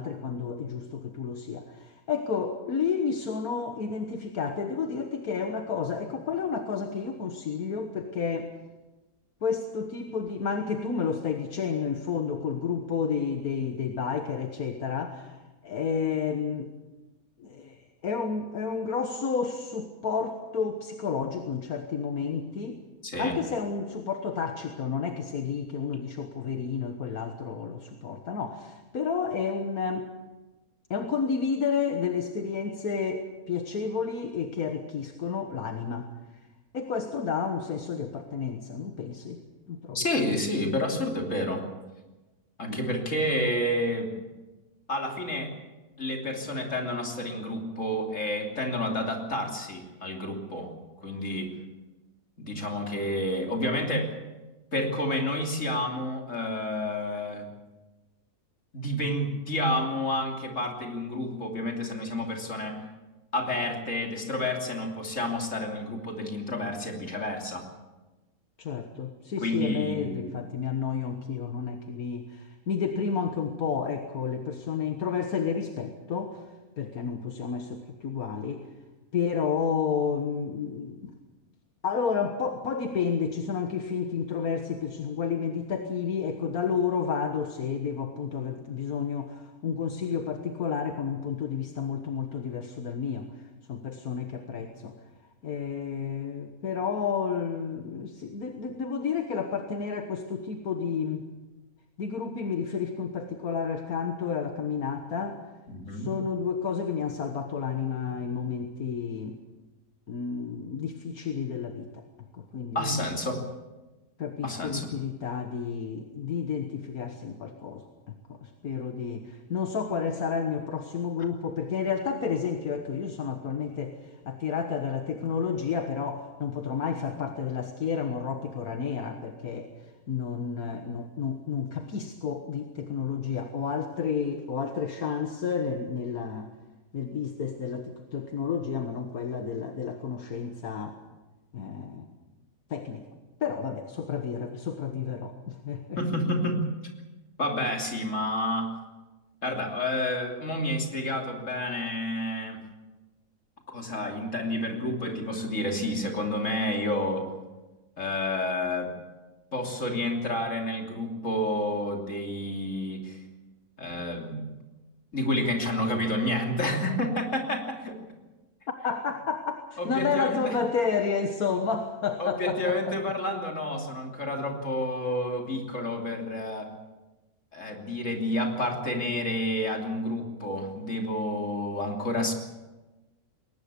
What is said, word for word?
quando è giusto che tu lo sia. Ecco, lì mi sono identificata e devo dirti che è una cosa, ecco, quella è una cosa che io consiglio, perché questo tipo di, ma anche tu me lo stai dicendo in fondo col gruppo dei, dei, dei biker eccetera, è, è, un, è un grosso supporto psicologico in certi momenti, sì. Anche se è un supporto tacito, non è che sei lì che uno dice oh poverino e quell'altro lo supporta, no, però è un, è un condividere delle esperienze piacevoli e che arricchiscono l'anima. E questo dà un senso di appartenenza, non pensi? Non trovi? Sì, sì, per assurdo è vero. Anche perché alla fine le persone tendono a stare in gruppo e tendono ad adattarsi al gruppo. Quindi diciamo che ovviamente per come noi siamo eh, diventiamo anche parte di un gruppo. Ovviamente se noi siamo persone aperte ed estroverse non possiamo stare nel gruppo degli introversi e viceversa. Certo, sì, Quindi... sì, me, infatti mi annoio anch'io, non è che mi, mi deprimo anche un po', ecco, le persone introverse le rispetto, perché non possiamo essere tutti uguali, però... Allora, un po', po' dipende, ci sono anche i finti introversi che sono quelli meditativi, ecco, da loro vado se devo appunto aver bisogno un consiglio particolare con un punto di vista molto molto diverso dal mio, sono persone che apprezzo. Eh, però sì, de- de- devo dire che l'appartenere a questo tipo di, di gruppi, mi riferisco in particolare al canto e alla camminata, sono due cose che mi hanno salvato l'anima in momenti mh, difficili della vita. Ecco, quindi ha senso. Capisco l'utilità di, di identificarsi in qualcosa. Ecco, spero di... Non so quale sarà il mio prossimo gruppo, perché in realtà, per esempio, ecco, io sono attualmente attirata dalla tecnologia, però non potrò mai far parte della schiera Morroppi Cora Nera, perché non, non, non, non capisco di tecnologia. Ho altre, ho altre chance nella, nel business della tecnologia, ma non quella della, della conoscenza eh, tecnica. Però vabbè, sopravvivere, sopravviverò. Vabbè, sì, ma guarda, eh, mo mi hai spiegato bene cosa intendi per gruppo e ti posso dire sì, secondo me io eh, posso rientrare nel gruppo dei eh, di quelli che non ci hanno capito niente. Non è la tua materia, insomma. Obiettivamente parlando, no, sono ancora troppo piccolo per eh, dire di appartenere ad un gruppo. Devo ancora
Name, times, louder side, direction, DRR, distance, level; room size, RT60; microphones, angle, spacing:
voice 1, 0.0-8.5 9.4-15.4 15.6-16.7 17.4-22.8 23.2-30.1 30.9-36.1 36.7-39.4 39.7-40.0 42.7-42.8 68.6-76.4 76.8-78.6 79.1-81.1 81.8-93.3 93.7-95.0 95.4-101.3 102.0-105.4 105.9-109.4 110.1-112.0 112.5-113.0 114.2-117.8 118.3-123.9 124.3-129.7 130.1-136.5 136.9-141.0 141.5-142.1 142.7-143.0 143.4-146.0 168.8-173.0, left 6 dB, 75° left, 5 dB, 1.8 m, -31 dB
voice 2, 23.0-23.3 39.9-41.6 42.6-44.2 44.9-45.5 46.0-50.7 51.0-51.5 52.4-54.1 54.7-57.5 58.7-62.8 63.3-67.7 69.4-70.4 105.7-106.1 112.8-113.4 114.4-114.9 146.0-146.7 147.4-148.7 149.4-152.6 153.7-157.3 158.0-158.9 159.5-163.2 163.8-164.5 165.1-168.0 169.8-170.6 172.2-176.7 177.5-182.3, left 1 dB, 55° left, 2 dB, 3.5 m, -30 dB
21.5 x 19.5 x 7.0 m, 1.1 s
omnidirectional pair, 1.6 m